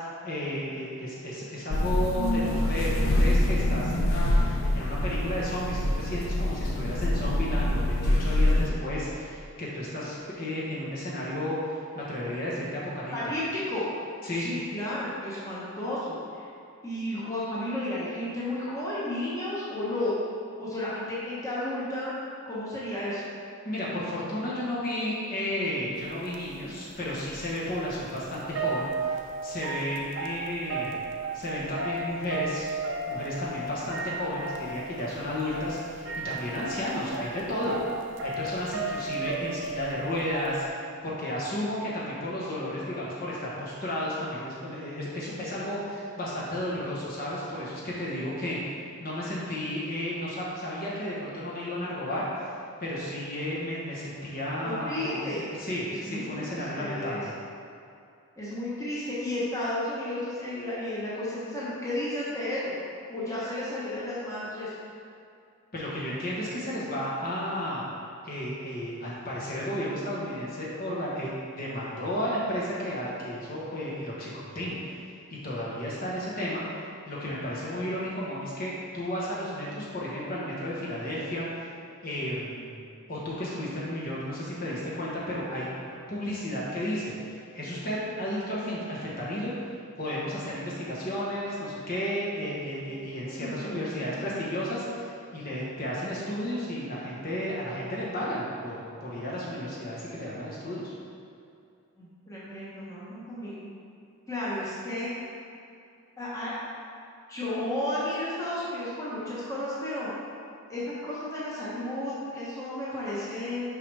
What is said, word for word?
eh, es, es, es algo de no creer. Tú crees que estás en una, en una película de zombies, tú te sientes como si estuvieras en Zombieland, veintiocho días después, que tú estás eh, en un escenario, me atrevería a decirte apocalíptico. Apocalíptico. Sí, Sí, claro, espantoso. Y Juan Camilo, y hay gente muy joven, niños o no, o solamente gente adulta, ¿cómo sería eso? mira, por fortuna yo no vi, eh, yo no vi niños, pero sí se ve población bastante joven. Se ven, eh, se ven también mujeres, mujeres también bastante jóvenes, diría que ya son adultas, y también ancianos, hay de todo. Hay personas inclusive en silla de ruedas, porque asumo que también por los dolores, digamos, por estar postrados, también es, es, es- es algo bastante doloroso, ¿sabes? Por eso es que te digo que no me sentí, eh, no sab- sabía que de pronto no me iban a robar, pero sí eh, me, me Muy sentía como, triste, sí, es sí, muy fue un escenario triste lamentable. eso. Es muy triste. Y Estados Unidos y, se- y la, y la cuestión de salud, ¿qué dicen de eso? O ya se les salió de las manos eso. Pero lo que yo entiendo es que se les va a, eh, eh, al parecer el gobierno estadounidense orga- eh, demandó a la empresa que, ha- que hizo eh, el Oxycontin y todavía está en ese tema. Lo que me parece muy irónico, Moni, es que tú vas a los metros, por ejemplo, al metro de Filadelfia, em, o tú que estuviste en New York, no sé si te diste cuenta, pero hay publicidad que dice, ¿es usted adicto al, fin- al fentanilo? Podemos hacer investigaciones, no sé qué, eh, eh, eh, y en ciertas Mm, universidades prestigiosas y le, te hacen estudios y la gente, a la gente le pagan por, por ir a las universidades y que le hagan estudios. tremendo, ¿no, Juan Camilo? Claro, es que a- a- yo admiro a Estados Unidos por muchas cosas, pero esas cosas de la salud, eso me parece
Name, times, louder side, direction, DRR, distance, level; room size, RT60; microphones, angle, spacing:
voice 1, 0.2-13.1 14.2-14.4 23.6-31.0 31.3-32.7 33.1-37.8 38.2-40.6 41.0-48.6 49.0-52.5 52.8-57.3 65.7-67.8 68.2-74.7 75.3-76.6 77.1-81.4 82.0-82.8 83.1-85.7 86.1-89.5 90.0-100.9, left 1 dB, 40° left, -6 dB, 1.2 m, -33 dB
sound 1, 1.7-8.7, left 1 dB, 75° left, 0.6 m, -25 dB
voice 2, 13.1-13.9 14.3-16.5 16.8-20.2 20.6-22.1 22.5-23.2 45.3-45.5 54.6-55.5 55.9-57.2 58.4-62.8 63.1-64.7 93.3-94.4 102.0-103.6 104.3-105.1 106.2-106.5 107.3-110.1 110.7-113.6, left 1 dB, 15° left, -9 dB, 1.1 m, -33 dB
sound 2, 26.0-26.1 26.3-40.7, right 3 dB, 55° right, 0.6 m, -35 dB
6.4 x 5.4 x 3.4 m, 2.5 s
head